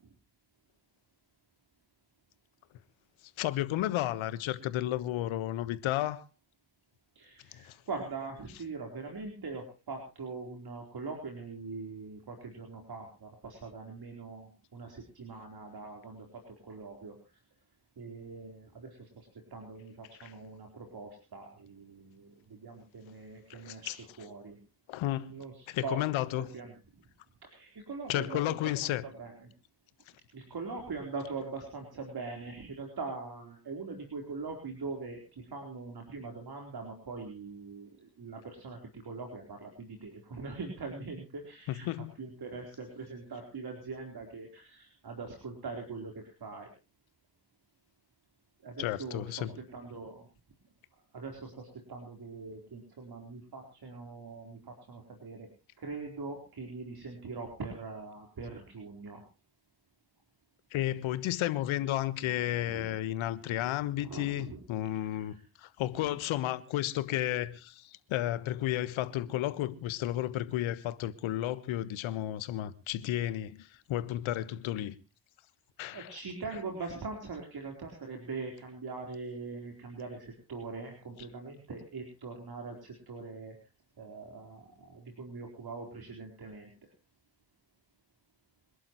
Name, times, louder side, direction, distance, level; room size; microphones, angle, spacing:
voice 1, 3.4-6.3 7.5-7.8 20.2-20.3 23.7-24.0 24.9-25.4 25.7-26.5 28.1-29.0 41.8-42.1 48.8-49.5 60.7-74.9 75.8-76.2, left 14 dB, 75° left, 1.4 m, -32 dB
voice 2, 7.2-17.2 18.0-24.6 25.3-26.0 26.3-26.7 27.4-29.5 30.3-41.9 42.2-46.7 48.6-50.2 51.1-55.5 55.8-59.2 62.5-62.9 63.9-64.6 64.8-65.4 75.9-83.6 84.0-86.7, right 4 dB, 50° right, 4.3 m, -42 dB
27.0 x 11.5 x 3.1 m
hypercardioid pair, 45°, 48 cm